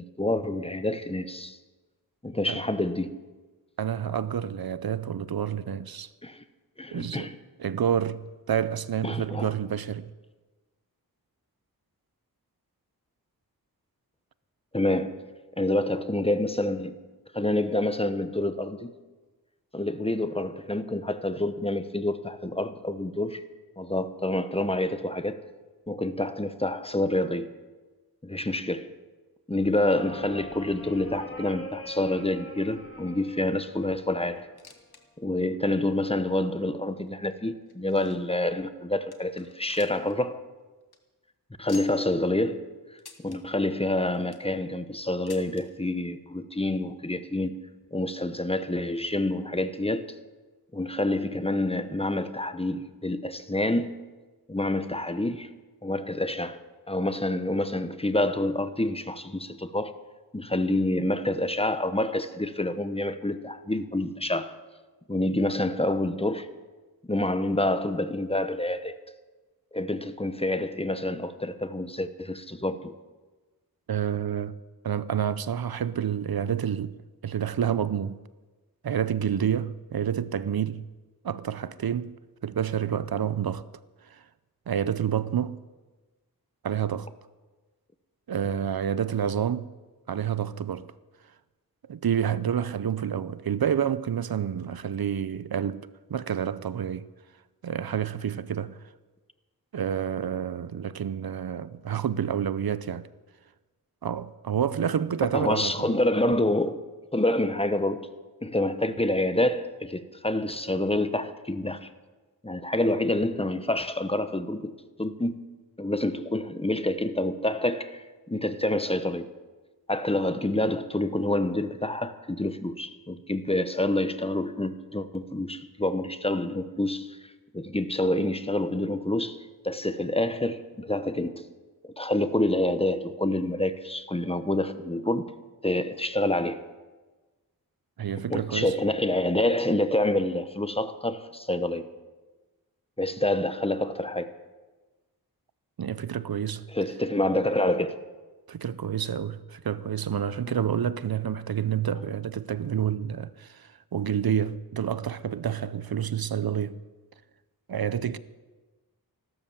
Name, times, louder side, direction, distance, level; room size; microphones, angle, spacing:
voice 1, 0.0-1.6 2.2-3.2 6.2-6.4 6.8-7.4 9.0-9.5 14.7-15.2 15.6-17.0 17.3-18.9 19.7-23.4 23.8-25.4 25.9-27.5 28.2-28.9 29.5-34.5 35.2-40.4 41.6-42.6 43.2-47.6 47.9-50.1 50.7-54.0 54.5-55.5 55.8-56.6 56.9-59.9 60.3-64.6 65.1-66.5 67.1-69.0 69.7-72.9 105.3-106.9 107.1-108.1 108.4-111.9 112.4-114.7 115.0-115.4 115.8-119.3 119.9-129.4 129.6-131.4 131.8-135.3 135.6-136.6 138.3-141.9 143.0-144.3 146.7-148.0, left 1 dB, 15° left, 1.0 m, -27 dB
voice 2, 3.8-6.1 6.9-7.3 7.6-10.1 73.9-74.6 74.8-77.0 77.2-78.2 78.8-80.9 81.2-83.6 84.0-84.2 84.7-85.6 86.6-87.1 88.3-89.7 90.1-90.9 91.9-97.1 97.6-98.8 99.7-103.1 104.0-105.9 138.0-138.7 145.8-146.7 148.5-156.8 157.7-158.2, right 8 dB, 70° right, 0.6 m, -29 dB
sound 1, 29.9-35.0 36.1-36.6, left 1 dB, 35° left, 2.3 m, -43 dB
sound 2, 34.4-35.0 35.3-35.4 36.1-36.2 36.9-38.4 38.8-38.9 39.1-40.1 40.4-40.5 40.8-41.0 41.7-42.2 43.0-43.4 44.0-44.5 45.3-45.7 46.6-46.7 46.9-47.0 47.8-47.9, left 3 dB, 85° left, 1.6 m, -48 dB
15.0 x 12.5 x 7.2 m
wide cardioid pair, 65°, 37 cm